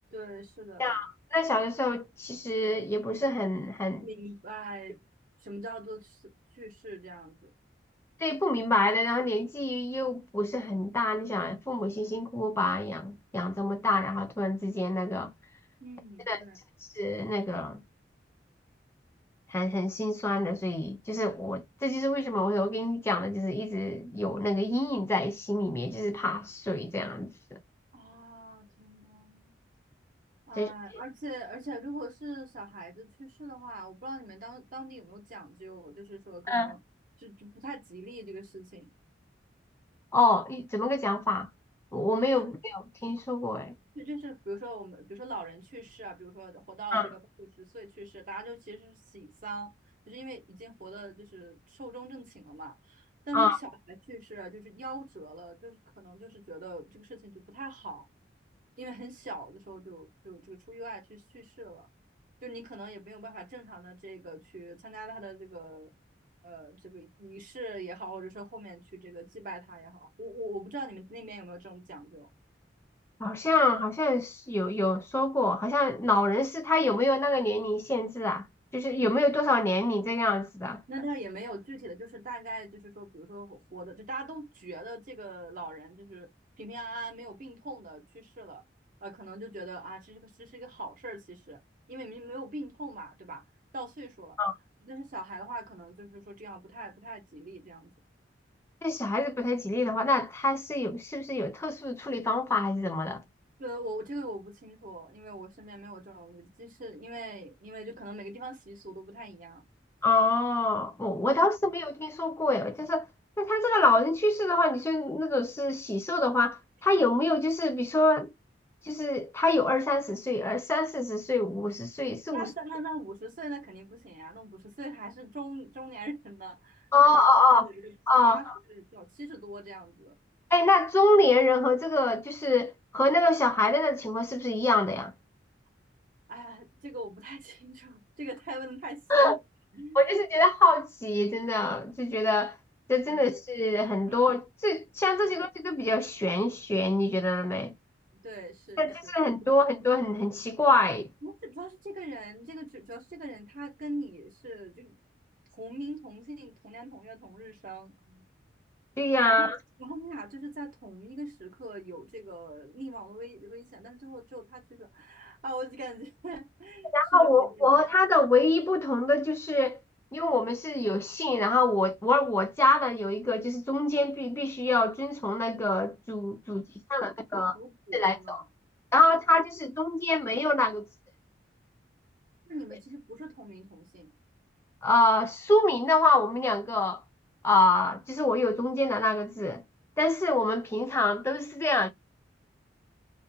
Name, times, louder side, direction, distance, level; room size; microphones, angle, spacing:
voice 1, 0.1-1.0 4.0-5.0 5.4-6.2 6.5-7.5 15.8-16.6 27.9-29.5 30.5-36.8 37.2-38.9 42.3-42.4 43.9-49.7 50.1-58.1 58.8-61.9 62.4-65.9 66.4-72.3 80.9-86.3 86.6-88.6 89.0-91.6 91.9-93.4 93.7-94.4 94.8-97.9 103.6-109.6 122.3-127.3 127.6-127.9 128.2-130.2 136.3-139.4 139.7-140.1 143.1-143.2 145.2-145.3 148.2-149.5 151.2-155.0 155.5-158.2 159.2-159.5 159.8-167.7 177.3-178.4 182.5-184.1, right 1 dB, 50° right, 0.7 m, -42 dB
voice 2, 0.8-4.1 8.2-15.3 16.3-16.4 17.0-17.8 19.5-27.6 30.6-30.7 36.5-36.7 40.1-41.5 41.9-43.7 46.9-47.1 53.3-53.6 73.2-78.5 78.7-80.8 94.4-94.5 98.8-103.2 110.0-113.0 113.4-118.3 118.8-122.5 126.9-127.7 128.1-128.5 130.5-135.1 139.1-139.4 139.9-142.6 142.9-147.7 148.8-151.1 159.0-159.6 166.9-169.8 170.1-176.6 176.9-177.5 177.9-178.4 178.9-180.9 184.8-187.0 187.4-189.6 190.0-191.9, left 2 dB, 15° left, 0.4 m, -26 dB
2.3 x 2.2 x 2.6 m
head